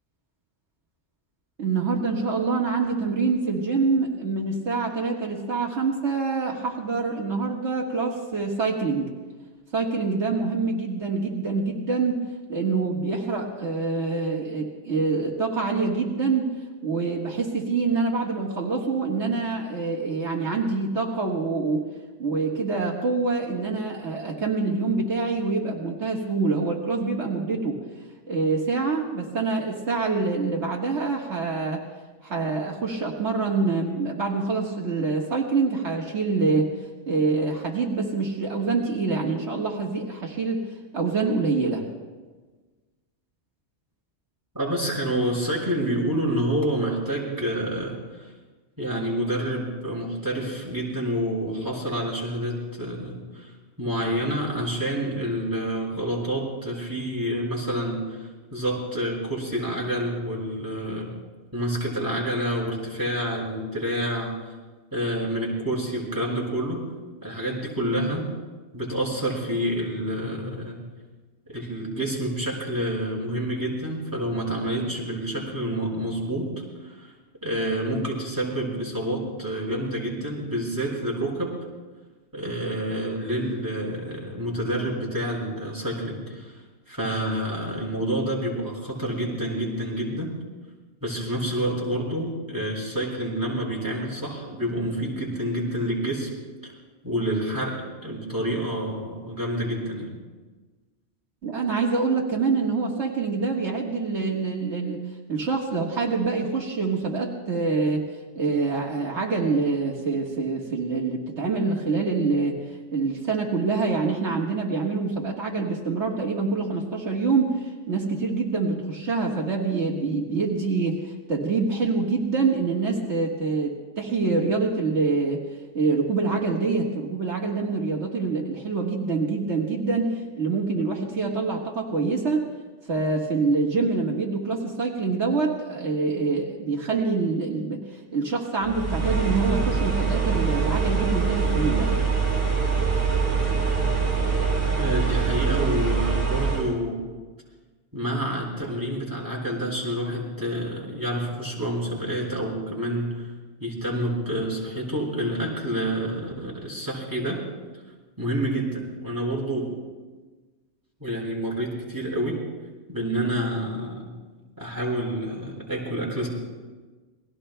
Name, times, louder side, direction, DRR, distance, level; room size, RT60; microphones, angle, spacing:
voice 1, 1.6-9.1 9.7-12.2 12.5-16.5 16.8-21.9 22.2-27.8 28.3-31.8 32.2-41.8 101.4-105.0 105.3-108.1 108.4-112.6 112.9-132.5 132.8-141.9, right 4 dB, 75° right, -1 dB, 1.9 m, -25 dB
voice 2, 44.5-48.3 48.8-53.5 53.8-61.1 61.5-64.3 64.9-66.8 67.2-68.2 68.7-70.7 71.5-76.5 76.8-77.1 77.4-81.5 82.3-86.5 86.9-90.3 91.0-96.3 96.6-96.7 97.0-100.1 144.7-147.1 147.9-153.3 153.6-157.4 158.2-159.7 161.0-162.4 162.9-164.1 164.6-166.3, right 1 dB, 15° right, -4 dB, 4.8 m, -28 dB
Spin dryer, 138.6-146.7, right 5 dB, 35° right, 4.9 m, -24 dB
29.0 x 21.0 x 2.2 m, 1.3 s
omnidirectional pair, 1.2 m